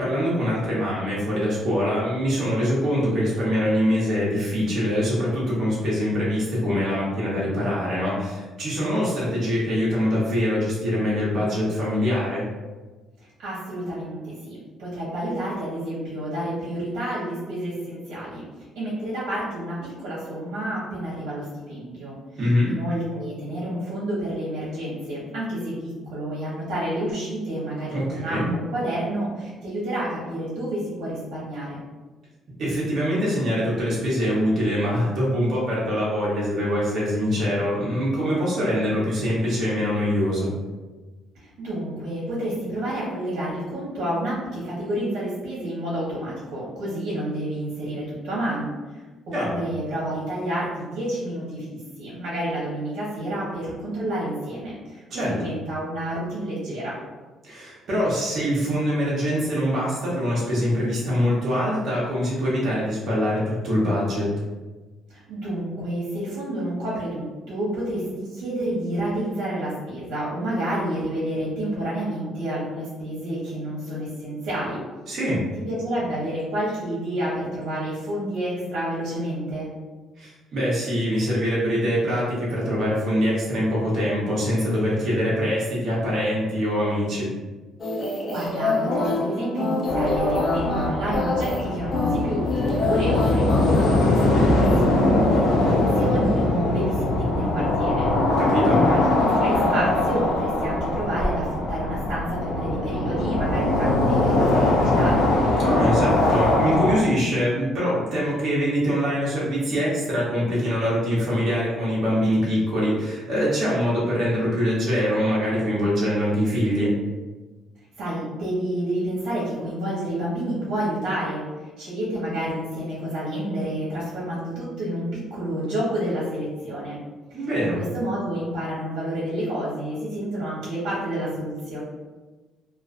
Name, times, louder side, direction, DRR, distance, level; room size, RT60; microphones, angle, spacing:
voice 1, 0.0-12.5 22.4-22.7 27.9-28.5 32.6-40.5 49.3-49.6 55.1-55.3 57.4-64.3 75.1-75.4 80.2-87.3 98.4-98.9 105.6-116.9 127.3-127.8, equal, 45° right, -6 dB, 0.8 m, -24 dB
voice 2, 13.4-18.4 18.7-22.2 22.7-31.8 41.3-56.9 65.1-74.8 75.7-79.7 88.3-98.4 98.7-105.3 118.0-127.0 127.3-131.8, right 1 dB, 75° right, -8 dB, 0.9 m, -29 dB
sound 1, 87.8-93.9, left 2 dB, 40° left, 0.5 m, -26 dB
sound 2, 89.9-107.0, left 2 dB, 90° left, 0.5 m, -22 dB
2.4 x 2.3 x 2.4 m, 1.3 s
cardioid pair, 130°, 0 cm